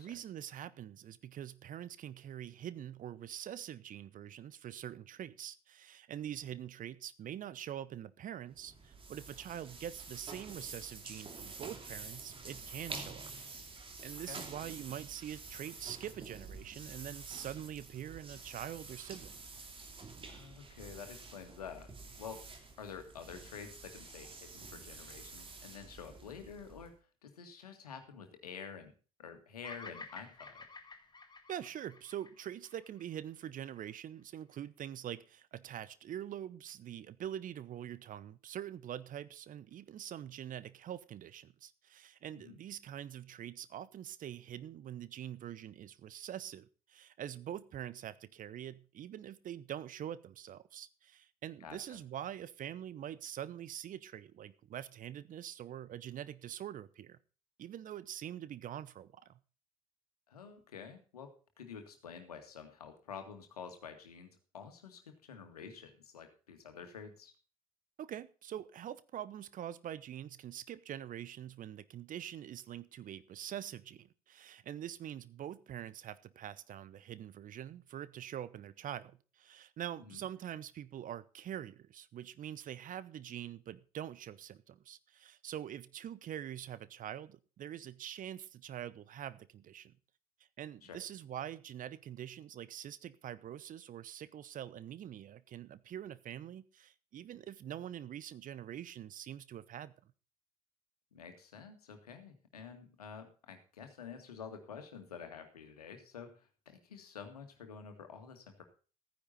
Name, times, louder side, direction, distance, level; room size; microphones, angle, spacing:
voice 1, 0.0-13.3 14.0-19.4 31.5-57.2 57.6-59.4 68.0-90.0 90.6-100.1, right 10 dB, 45° right, 0.9 m, -44 dB
sound 1, 8.5-27.0, right 3 dB, 30° right, 2.6 m, -49 dB
voice 2, 20.3-21.9 22.2-22.4 22.8-27.0 27.2-28.9 29.2-30.7 42.3-42.6 51.6-52.0 60.3-67.3 80.0-80.2 90.8-91.0 101.1-108.6, left 6 dB, 80° left, 2.0 m, -49 dB
Bird vocalization bird call bird song, 29.6-33.9, left 4 dB, 25° left, 1.9 m, -51 dB
15.0 x 10.0 x 4.0 m
figure-of-eight pair, 55°, 19 cm